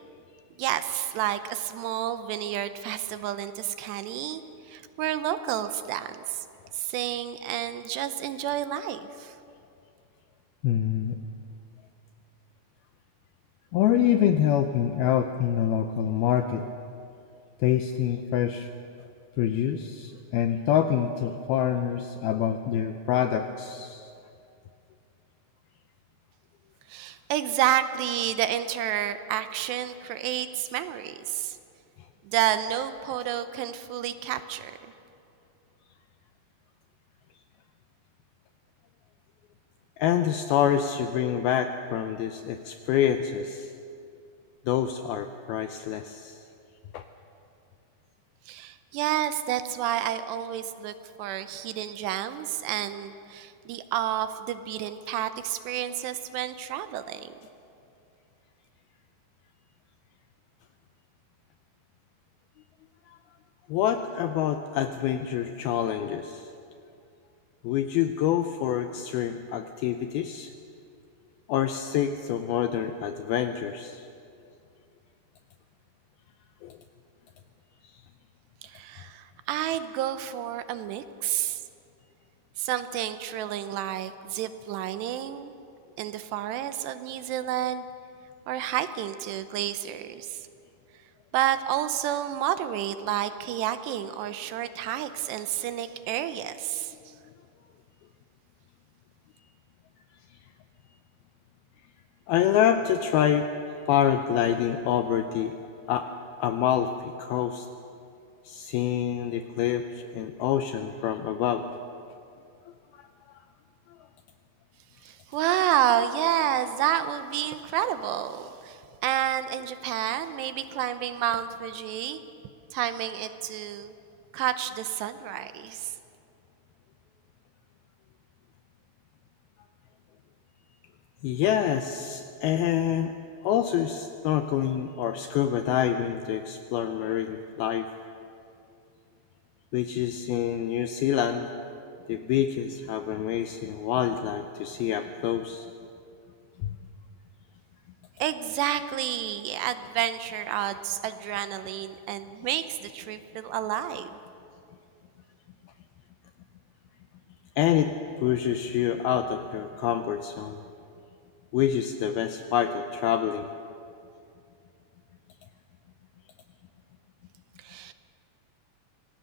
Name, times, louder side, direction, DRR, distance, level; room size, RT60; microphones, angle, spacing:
voice 1, 0.6-4.4 4.7-6.4 6.7-9.4 26.9-31.6 32.2-34.7 48.5-57.3 78.6-81.6 82.6-85.5 86.0-87.9 88.5-90.4 91.3-96.9 115.0-122.2 122.7-123.9 124.3-125.9 148.2-154.1 167.6-167.9, right 11 dB, 80° right, 11 dB, 2.8 m, -30 dB
voice 2, 10.6-11.2 13.7-16.7 17.6-18.7 19.4-24.1 40.0-43.7 44.7-46.4 46.9-47.0 63.1-63.2 63.7-66.5 67.6-70.5 71.5-74.0 76.6-76.8 102.3-103.5 103.9-105.5 105.9-107.7 108.4-111.7 112.9-113.1 131.2-133.1 133.4-137.9 139.7-141.5 142.1-145.7 146.6-146.8 157.6-160.6 161.5-163.5, left 10 dB, 85° left, 8 dB, 2.2 m, -26 dB
26.0 x 18.0 x 6.5 m, 2.5 s
omnidirectional pair, 5.1 m